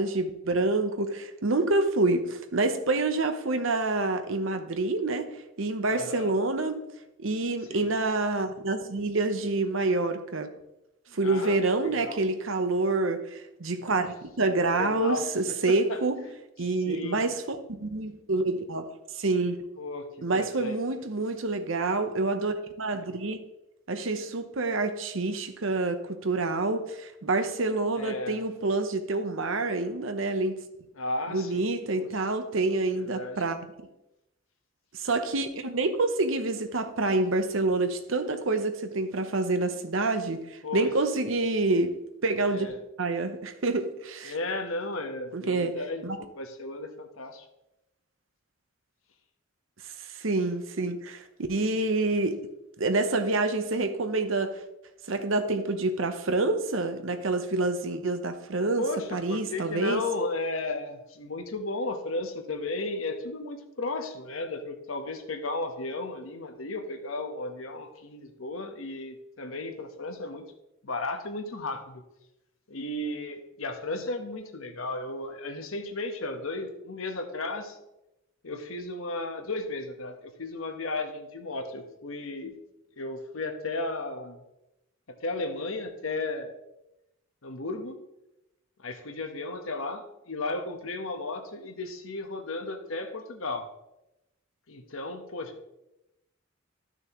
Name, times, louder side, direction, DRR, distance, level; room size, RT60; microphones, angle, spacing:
voice 1, 0.0-5.3 5.6-6.8 7.2-10.5 11.1-16.2 16.6-19.6 20.2-23.4 23.9-30.6 31.3-33.7 34.9-42.7 43.0-44.3 45.3-45.8 46.0-46.2 50.2-52.5 52.8-54.6 55.1-58.8 59.1-60.0, right 2 dB, 70° right, 8 dB, 0.9 m, -27 dB
voice 2, 5.9-6.3 7.6-7.9 11.2-12.2 13.7-13.8 14.8-15.3 15.7-16.0 16.9-17.2 19.8-20.8 27.9-28.4 31.0-32.1 33.0-33.4 40.6-40.9 42.4-42.8 44.2-47.5 58.8-70.4 70.8-72.1 72.7-77.8 78.4-82.6 83.0-84.4 85.2-86.5 87.4-87.9 88.8-93.7 94.7-95.6, left 2 dB, 80° left, 6 dB, 1.1 m, -34 dB
13.0 x 6.2 x 3.1 m, 0.89 s
head